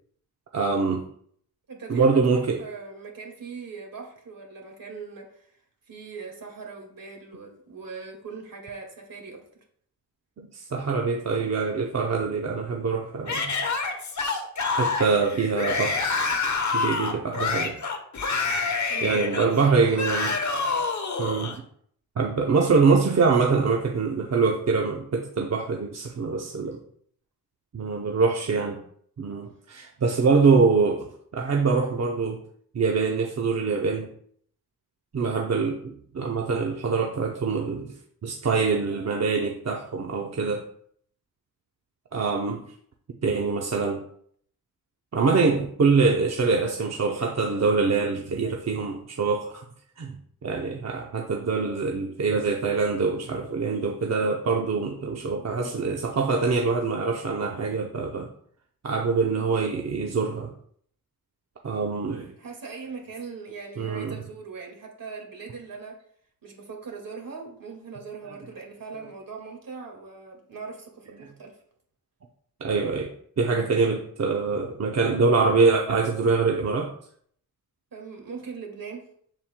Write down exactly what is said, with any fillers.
أم انت برضو تحب تروح ممكن. آه، مكان فيه بحر ولا مكان فيه صحراء وجبال و- وكل حاجة سفاري اكتر؟ الصحراء ليه طيب؟ يعني ليه الفرهدة دي؟ لا، أنا أحب أروح حتة فيها بحر. دي دي تبقى أحلى حاجة. يعني البحر يجي من- مم. حب- مصر مصر فيها عامة أماكن حلوة كتيرة من حتة البحر دي، بس إحنا بس ما بنروحش يعني. مم. بس برضو أحب أروح برضو اليابان، نفسي أزور اليابان. بحب ال- عامة الحضارة بتاعتهم وال- الستايل المباني بتاعهم أو كده. أم تاني مثلا، عامة كل شرق آسيا مشوق، حتى الدول اللي هي الفقيرة فيهم مشوقة. يعني حتى الدول الفقيرة زي تايلاند ومش عارف الهند وكده برضه مشوقة. حاسس إن ثقافة تانية الواحد ما يعرفش عنها حاجة، فحابب إن هو ي- يزورها. أم... حاسة اي مكان يعني عايزة مم. ازوره، يعني حتى البلاد اللي انا مش بفكر ازورها ممكن ازورها برضو، لان فعلا الموضوع ممتع ونعرف ثقافات مختلفة. أيوه أيوه، في حاجة تانية بت مكان دولة عربية عايزة تزورها غير الإمارات؟ أم- ممكن لبنان.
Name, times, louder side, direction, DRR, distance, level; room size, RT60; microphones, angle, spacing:
voice 1, 0.5-1.0 1.9-2.6 10.4-13.5 14.2-14.4 14.8-16.3 16.7-17.8 19.0-20.4 21.2-21.6 22.2-26.8 27.7-28.8 29.2-32.4 32.7-34.1 35.1-40.7 42.1-42.6 43.2-44.0 45.1-49.6 50.0-58.3 58.8-60.5 61.6-62.3 63.8-64.2 68.2-68.4 68.9-69.1 72.6-76.9, right 4 dB, 45° right, 0 dB, 0.6 m, -24 dB
voice 2, 1.7-5.6 5.9-9.4 18.9-20.1 62.0-66.0 66.4-71.6 77.9-79.1, right 5 dB, 60° right, 1 dB, 2.0 m, -40 dB
Yell / Screaming, 13.3-21.6, left 4 dB, 50° left, 1.0 m, -27 dB
7.3 x 7.3 x 2.2 m, 0.63 s
wide cardioid pair, 155°, 37 cm